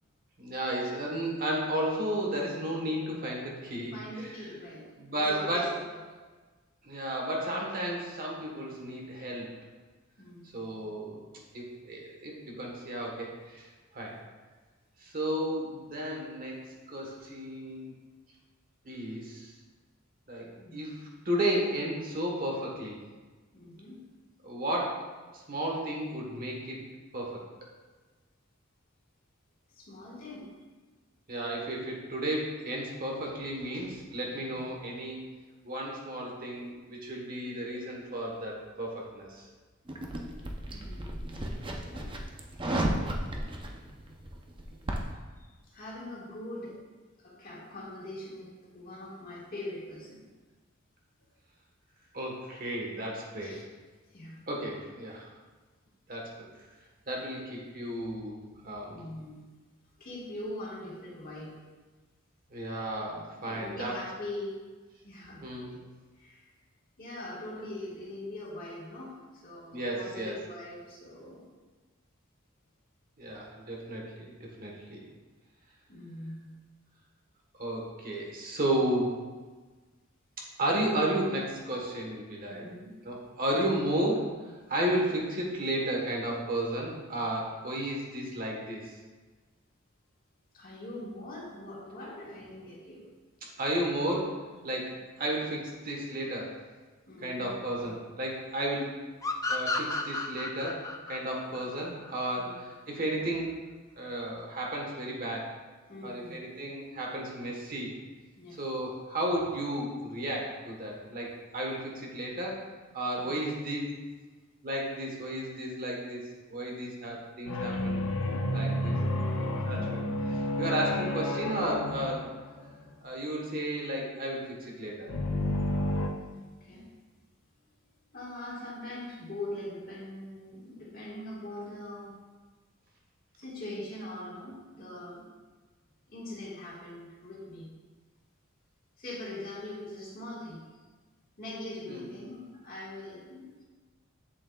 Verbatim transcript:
Yeah, yes, and, and also there is no need to find the key. Find the key, right? But but So yeah, but sometimes some people need help. mm, So if it depends, yeah, okay, fine. So then next question is like, if today ends so perfectly, mhm. what small thing would make it perfect? Small thing. Yeah, if, if it today ends perfectly means let me know any one small thing which will be the reason for that perfectness. Having a good uh, ca- conversation with one of my favorite person. Okay, that's great. Yeah. Okay, yeah, that's good. That will keep you um Mm. Keep you on a different vibe. yeah, You'll fine. be That's happy. Yeah. hmm. Yeah, totally. It, it'll be a vibe, no? So Yes, positive yes. vibe. So Yeah, definitely, definitely. mm, Okay, so are you are you next question will be like, mhm. you know, are you more I will fix it later kind of person, or why is this like this? Are you more what? What? I didn't get you. Are you more like I will fix this later kind of Mm. person? Like I will uh, fix this later kind of person, or if anything uh, happens very bad, or if Mm. anything happens messy, Yeah. so how would you react to that? Like I will fix it later, or why is this like this? Why is this like this? Why these hap- things happen like this? Such way. You are asking question, or or uh, you will say like I will fix it later. Okay. Uh, sometimes both, like depend depending upon the situation or you know the incident happened with me. Say for example, if it's a small thing, negligible Hmm. thing, I will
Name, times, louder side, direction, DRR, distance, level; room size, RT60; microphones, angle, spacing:
voice 1, 0.4-4.3 5.0-5.7 6.8-9.6 10.5-11.2 11.5-14.2 15.0-16.6 16.9-17.9 18.8-19.5 20.3-23.0 24.4-26.8 27.1-27.4 31.3-35.2 35.6-39.4 43.7-43.8 52.1-53.6 54.5-55.3 56.1-56.5 57.1-59.1 62.5-64.0 65.4-65.8 69.7-70.3 73.2-75.0 77.6-79.1 80.6-82.6 83.0-84.4 84.7-88.9 93.6-96.6 97.2-98.9 99.5-103.5 104.0-105.6 106.0-107.9 108.6-112.6 112.9-113.9 114.6-116.2 116.5-118.1 118.5-118.9 119.6-120.0 120.3-122.3 123.0-125.1 141.9-142.0, right 1 dB, 45° right, -1 dB, 1.3 m, -33 dB
voice 2, 3.9-6.0 10.2-10.8 13.9-14.1 20.6-20.8 23.5-24.0 29.8-30.5 34.5-34.7 40.7-42.1 45.7-46.8 47.2-50.2 53.4-53.6 54.1-54.4 58.9-59.4 60.0-61.5 63.1-64.6 65.0-65.5 66.2-66.5 67.0-71.4 73.3-73.4 75.9-76.5 82.5-82.9 90.5-93.0 97.1-97.9 100.3-100.4 102.3-102.5 105.9-106.4 108.4-108.6 113.2-113.3 118.7-119.5 126.4-126.9 128.1-132.1 133.4-135.3 136.1-137.7 139.0-140.7 141.4-143.7, left 1 dB, 45° left, -5 dB, 1.8 m, -42 dB
sound 1, 39.9-45.1, right 1 dB, 25° right, 0.6 m, -34 dB
sound 2, 99.2-102.6, left 2 dB, 15° left, 0.5 m, -33 dB
sound 3, 117.5-122.9 125.1-126.1, left 1 dB, 80° left, 0.7 m, -30 dB
7.9 x 7.0 x 2.4 m, 1.3 s
head